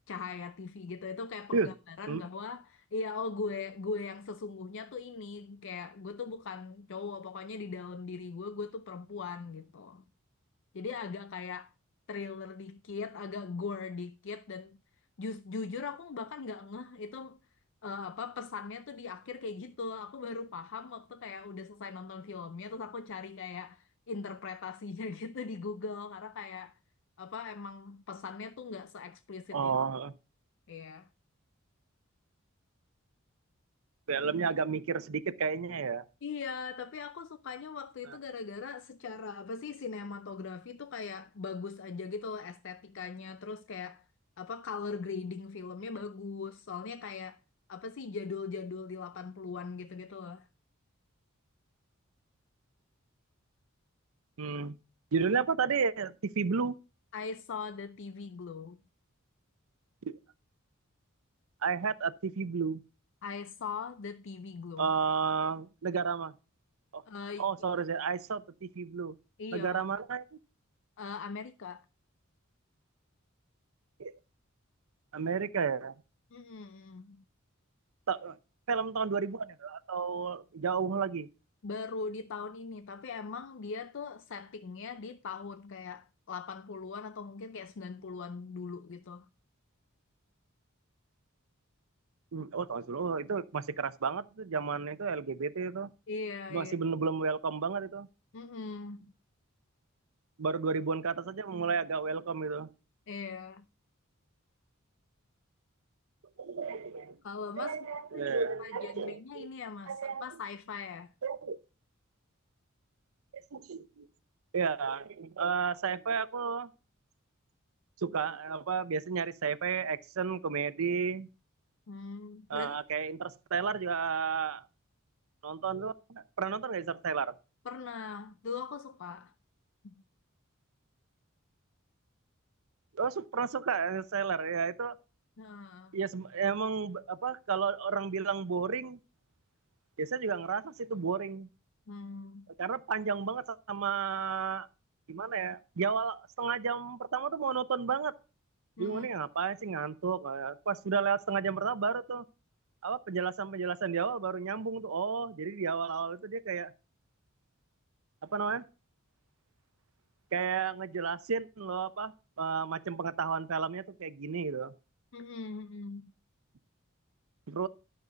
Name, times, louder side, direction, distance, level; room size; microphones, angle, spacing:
voice 1, 0.1-10.0 10.7-11.7 12.1-14.8 15.2-17.4 17.8-26.8 27.2-29.7 30.7-31.1 36.2-44.0 44.4-47.4 47.7-50.5 57.1-58.8 63.2-64.9 67.1-67.5 69.4-69.8 71.0-71.8 76.3-77.2 81.6-89.3 96.1-96.9 98.3-99.1 103.1-103.6 107.2-107.9 108.1-108.3 108.6-111.1 121.9-122.7 127.7-129.3 129.8-129.9 135.4-136.0 141.9-142.5 148.8-149.1 165.1-166.1, left 4 dB, 60° left, 0.5 m, -40 dB
voice 2, 29.5-30.1 34.1-36.0 38.1-38.2 54.4-54.8 55.1-56.8 60.0-60.1 61.6-62.8 64.8-66.3 66.9-67.0 67.4-69.1 69.5-70.4 74.0-74.2 75.1-75.9 78.1-78.4 78.7-81.3 92.3-95.9 96.5-98.1 100.4-102.7 106.4-107.2 107.6-109.5 109.9-110.2 111.2-111.6 113.5-114.1 114.5-116.7 118.0-121.3 122.5-124.6 125.4-127.3 132.9-134.9 135.9-139.0 140.0-141.5 142.6-144.7 145.1-148.1 148.8-152.2 152.8-156.7 158.3-158.6 160.3-162.1 162.4-164.7 167.5-167.7, right 5 dB, 85° right, 0.6 m, -32 dB
12.0 x 6.6 x 3.9 m
head